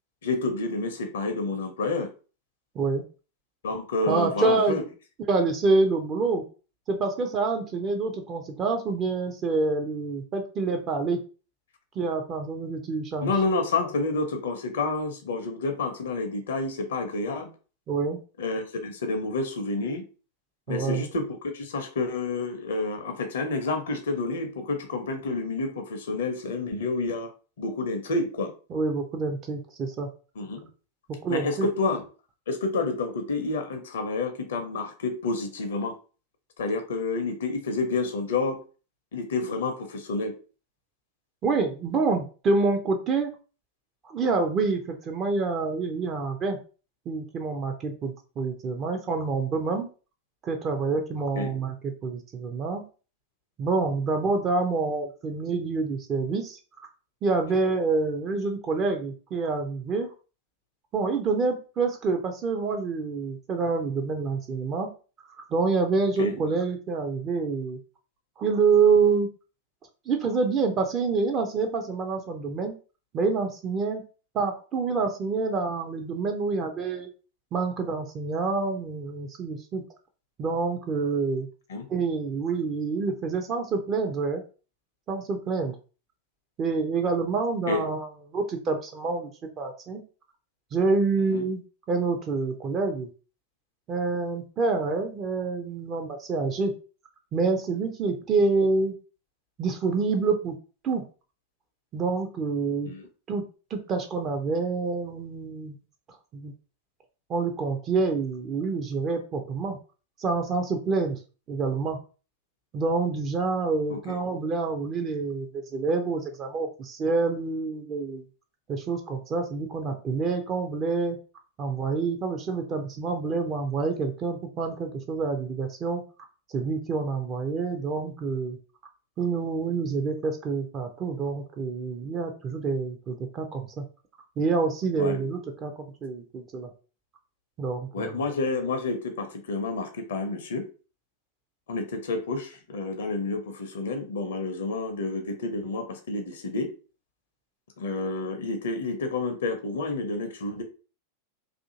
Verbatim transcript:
J'étais obligé de me séparer de mon employeur. Oui. Donc, euh, Ah, tu voilà un as, peu. tu as laissé le boulot. C'est parce que ça a entraîné d'autres conséquences ou bien c'est le fait qu'il ait parlé qui a fait en sorte que tu Non, non, changes? non, ça entraînait d'autres conséquences. Bon, je ne voudrais pas entrer dans les détails, c'est pas agréable. Oui, Euh, c'est des c'est des mauvais souvenirs. Mais c'est oui, juste pour que tu saches que, euh, en fait, c'est un exemple que je t'ai donné pour que tu comprennes que le milieu professionnel, c'est un milieu où il y a beaucoup d'intrigues, quoi. oui, beaucoup d'intrigues, c'est ça. Mhm. Beaucoup Mais est-ce que d'intrigues. toi, est-ce que toi, de ton côté, il y a un travailleur qui t'a marqué positivement? C'est-à-dire qu'il était, il faisait bien son job, il était vraiment professionnel. Oui, bon, de mon côté, il y a, oui, effectivement, il y a, il y a vingt qui, qui m'ont marqué po- positivement. Ils sont nombreux même, ces travailleurs qui m'ont OK? marqué positivement. Bon, d'abord, dans mon premier lieu de service, il y avait OK? euh, un jeune collègue qui est arrivé. Bon, il donnait presque, parce que moi, je fais dans le domaine de l'enseignement. Donc, il y avait un jeune OK? collègue qui est arrivé. Et il, euh, il faisait bien parce qu'il il n'enseignait pas seulement dans son domaine, mais il enseignait partout. Il enseignait dans les domaines où il y avait manque d'enseignants, et ainsi de suite. Donc, euh, OK? et oui, il le faisait sans se plaindre, hein, sans se plaindre. Et également, OK? dans l'autre établissement où je suis parti, j'ai Mhm. eu un autre collègue, un père, hein, un homme assez âgé, mais celui qui était disponible pour tout. Donc, euh, tout- toute tâche qu'on avait, on, on lui confiait et, et il le gérait proprement, sans, sans se plaindre également. Donc, du genre, euh, quand OK? on voulait enrôler les, les élèves aux examens officiels, les, les choses comme ça, c'est lui qu'on appelait. Quand on voulait envoyer, quand le chef d'établissement voulait envoyer quelqu'un pour prendre quelque chose à la délégation, c'est lui qui on envoyait. Donc, euh, il nous, il nous aidait presque partout. Donc, euh, il y a toujours des, des, des cas comme ça. Et il y a aussi des, Ouais. des autres cas comme tu, tu dis là. Donc, Ouais, euh, moi j'ai moi j'ai été particulièrement marqué par un monsieur. On était très proches euh, dans le milieu professionnel. Bon, malheureusement, de regretter de moi parce qu'il est décédé. Euh, il était, il était comme un père pour moi, il me donnait toujours des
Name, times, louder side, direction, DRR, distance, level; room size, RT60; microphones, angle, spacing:
voice 1, 0.2-2.1 3.6-4.8 13.2-17.5 18.4-20.0 20.7-27.3 27.6-28.5 30.4-30.7 31.3-32.0 32.5-36.0 36.6-38.6 39.1-40.4 51.4-51.5 66.2-66.3 81.7-81.9 87.7-87.8 91.2-91.4 102.8-103.1 113.9-114.2 135.0-135.2 137.9-140.7 141.7-146.7 147.8-150.6, left 3 dB, 60° left, 6 dB, 0.5 m, -29 dB
voice 2, 4.1-4.9 5.3-6.4 6.9-11.2 12.0-13.3 17.9-18.2 20.7-21.0 28.7-30.1 31.2-31.7 41.4-43.3 44.0-46.6 47.1-49.9 50.4-52.8 53.6-56.6 57.2-60.1 60.9-64.9 65.5-67.8 68.4-69.3 70.1-72.7 73.1-74.0 74.3-77.1 77.5-79.8 80.4-81.5 81.9-84.4 85.1-85.7 86.6-89.3 89.6-90.0 90.7-91.6 91.9-93.1 93.9-96.7 97.3-98.9 99.6-100.6 100.8-101.0 101.9-102.9 103.3-103.4 103.7-105.8 106.3-106.5 107.3-109.8 110.2-111.2 111.5-112.0 112.7-118.2 118.7-121.2 121.6-126.0 126.5-128.6 129.2-133.8 134.4-135.7 136.0-136.7 137.6-138.2, right 4 dB, 30° right, 4 dB, 0.5 m, -27 dB
2.5 x 2.4 x 2.7 m, 0.36 s
figure-of-eight pair, 90°, 0 cm